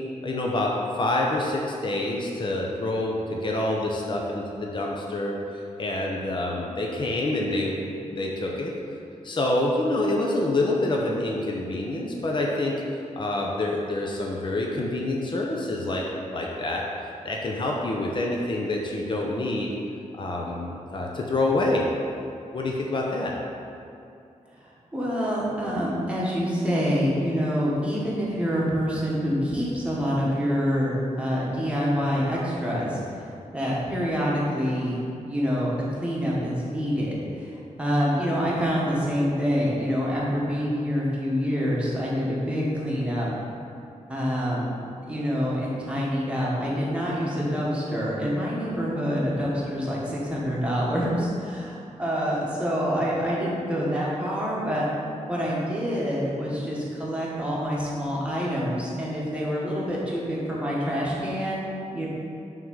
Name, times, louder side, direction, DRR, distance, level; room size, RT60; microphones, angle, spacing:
voice 1, 0.2-5.4 5.8-8.7 9.2-12.7 13.2-16.0 16.3-16.8 17.2-19.7 20.1-21.9 22.5-23.3, left 2 dB, 40° left, -1 dB, 0.7 m, -27 dB
voice 2, 24.6-30.9 31.2-33.0 33.5-35.0 35.3-35.7 36.0-43.3 44.1-44.7 45.1-54.9 55.3-62.1, equal, 10° right, -7 dB, 1.5 m, -26 dB
6.0 x 3.7 x 5.4 m, 2.6 s
wide cardioid pair, 120°, 13 cm